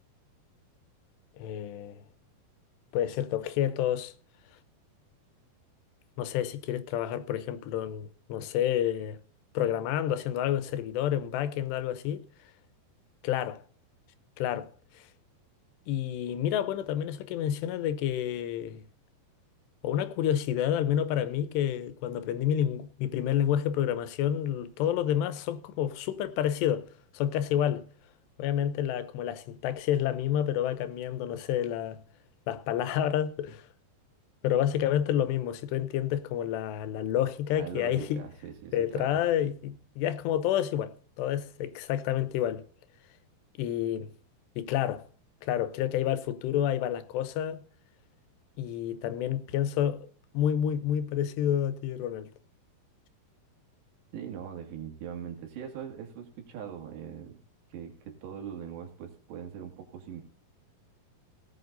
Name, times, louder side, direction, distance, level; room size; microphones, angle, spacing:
voice 1, 1.4-2.0 2.9-4.1 6.2-9.2 9.5-12.2 13.2-13.6 14.4-14.7 14.9-15.1 15.9-18.8 19.8-26.9 27.1-27.8 28.4-32.0 32.5-33.6 34.4-38.2 38.7-42.7 43.6-44.1 44.6-45.0 45.4-47.6 48.6-50.1 50.3-52.3, left 10 dB, 85° left, 3.1 m, -29 dB
voice 2, 37.5-39.2 54.1-57.4 57.7-60.2, right 8 dB, 85° right, 4.1 m, -41 dB
18.0 x 7.4 x 4.0 m
omnidirectional pair, 4.8 m